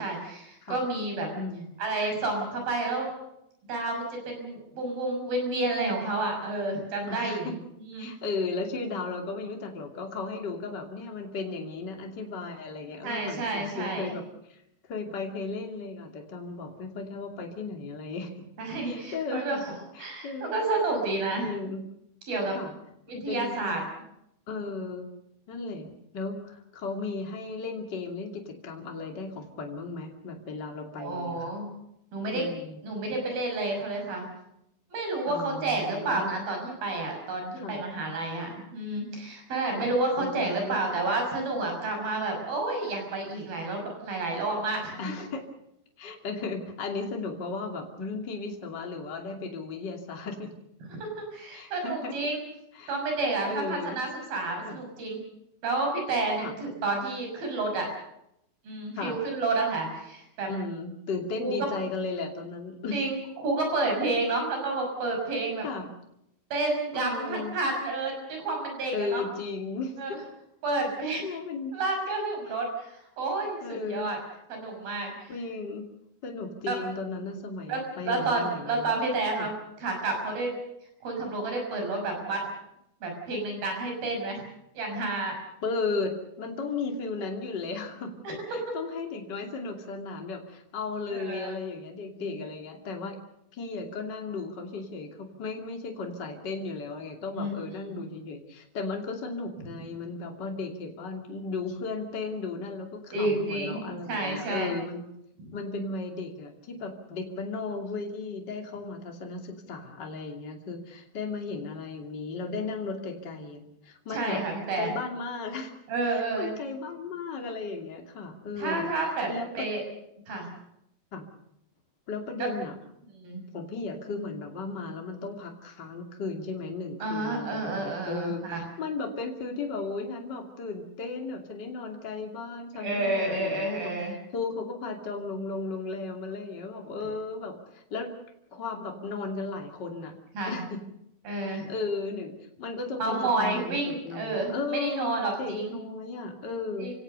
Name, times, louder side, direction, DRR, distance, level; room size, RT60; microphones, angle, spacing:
voice 1, 0.0-1.3 1.8-3.1 3.7-7.5 7.8-8.1 13.0-14.2 18.6-19.6 20.0-21.5 22.3-22.6 23.1-23.8 31.0-31.7 32.1-32.5 32.8-34.3 34.9-44.9 51.0-52.4 52.9-55.2 55.6-57.9 58.6-60.5 61.4-61.5 62.9-63.2 63.4-65.7 66.5-69.2 70.0-70.1 70.6-71.2 71.7-74.2 74.5-75.4 76.7-76.8 77.7-79.5 79.8-80.5 81.0-82.4 83.0-84.4 84.7-85.4 88.2-88.8 91.1-91.5 97.3-97.5 97.9-98.0 103.1-103.8 104.1-104.7 114.1-114.9 115.9-116.6 118.6-119.3 119.5-119.8 120.3-120.5 122.4-122.5 123.1-123.4 127.0-128.6 132.8-134.1 140.3-140.6 141.2-141.7 143.0-145.8 146.8-146.9, right 2 dB, 70° right, 2 dB, 8.1 m, -30 dB
voice 2, 1.3-1.7 7.1-7.6 8.0-14.2 14.5-14.6 14.9-18.5 18.8-19.6 19.9-20.5 21.3-21.9 22.5-22.7 23.1-23.8 24.5-25.1 25.5-31.5 32.3-32.8 35.3-36.4 37.6-37.8 39.7-39.9 40.2-40.9 45.0-45.4 46.0-50.5 51.5-52.1 52.7-53.0 53.5-54.0 54.7-54.8 56.4-56.5 58.9-59.2 60.5-63.0 64.3-64.4 65.6-65.9 66.9-67.5 68.9-70.0 71.2-71.8 73.5-74.1 75.3-75.9 76.2-79.0 79.4-79.5 85.6-88.2 88.5-93.2 93.5-105.1 105.5-114.4 114.8-115.7 116.1-118.9 119.3-119.7 121.1-121.2 122.1-122.8 123.5-138.1 138.5-140.2 140.5-140.8 141.5-146.9, left 4 dB, 30° left, 3 dB, 2.9 m, -35 dB
29.0 x 17.0 x 6.8 m, 0.79 s
omnidirectional pair, 4.4 m